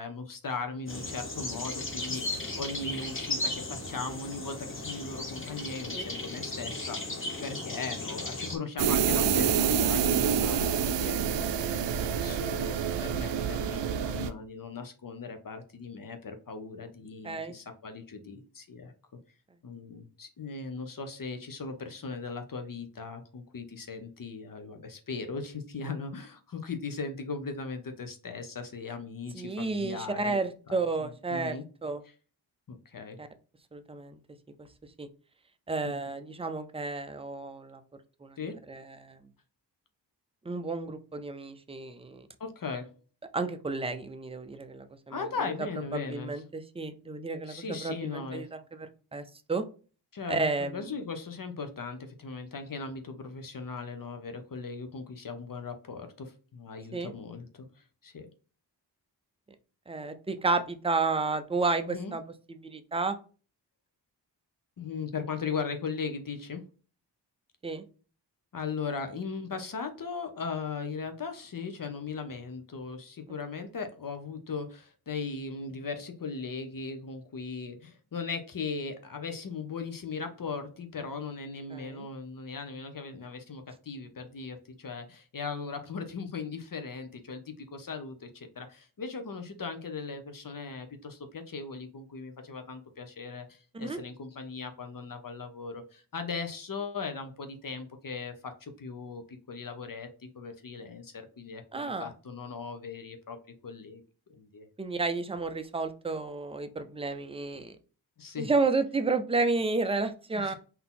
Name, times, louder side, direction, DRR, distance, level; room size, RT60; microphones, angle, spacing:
voice 1, 0.0-18.9 19.6-30.4 30.7-31.6 32.7-33.2 35.8-36.0 38.4-38.6 42.4-42.9 45.1-46.3 47.5-48.5 50.1-50.4 50.7-57.7 58.0-58.3 61.9-62.1 64.8-66.7 68.5-104.0 104.3-104.7 108.2-108.5 110.3-110.5, left 4 dB, 50° left, 7 dB, 0.7 m, -38 dB
sound 1, 0.9-8.6, left 2 dB, 30° left, 1.1 m, -36 dB
sound 2, 8.8-14.3, right 8 dB, 75° right, 0.5 m, -27 dB
voice 2, 17.2-17.6 29.3-31.6 31.8-32.0 33.2-33.3 33.7-34.2 35.0-35.1 35.7-37.8 38.2-38.4 38.7-39.2 40.4-42.3 43.3-45.5 45.9-48.9 49.1-49.6 50.3-50.8 56.9-57.1 59.9-62.2 62.5-63.2 67.6-67.8 81.7-82.1 93.7-94.0 101.7-102.1 104.8-107.7 108.4-110.5, right 3 dB, 15° right, 9 dB, 0.4 m, -31 dB
4.0 x 2.8 x 3.7 m, 0.37 s
wide cardioid pair, 80°, 43 cm